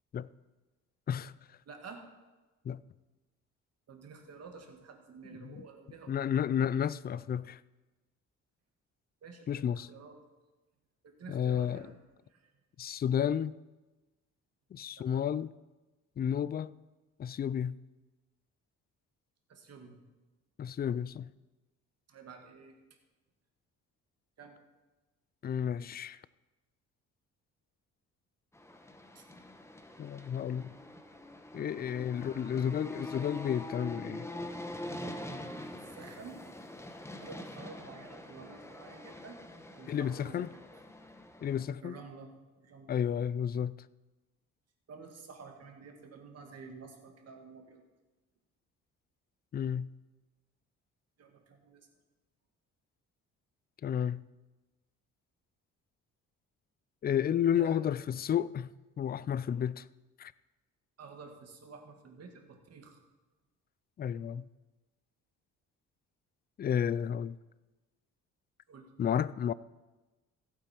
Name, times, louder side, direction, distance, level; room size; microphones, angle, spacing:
voice 1, 1.7-2.0 3.9-6.2 9.2-10.2 11.0-12.0 12.3-12.5 15.0-15.2 19.5-20.0 22.1-22.7 24.4-24.6 29.1-29.3 31.6-31.8 32.3-32.6 34.9-35.4 35.7-36.4 37.1-39.4 39.8-40.6 41.8-42.3 42.6-42.9 44.9-47.8 51.2-51.8 57.5-57.8 61.0-63.0 68.7-68.8, right 5 dB, 55° right, 2.2 m, -50 dB
voice 2, 6.1-7.6 9.5-9.9 11.3-11.9 12.8-13.6 14.7-15.5 16.2-16.7 17.2-17.8 20.6-21.3 25.4-26.2 30.0-30.8 31.5-34.3 39.9-40.5 41.4-42.0 42.9-43.8 49.5-49.9 53.8-54.2 57.0-58.7 59.0-59.9 60.2-60.3 64.0-64.5 66.6-67.4 69.0-69.5, left 9 dB, 35° left, 0.4 m, -32 dB
sound 1, 28.5-41.6, left 1 dB, 10° left, 1.2 m, -45 dB
15.0 x 8.5 x 4.5 m
cardioid pair, 90°, 30 cm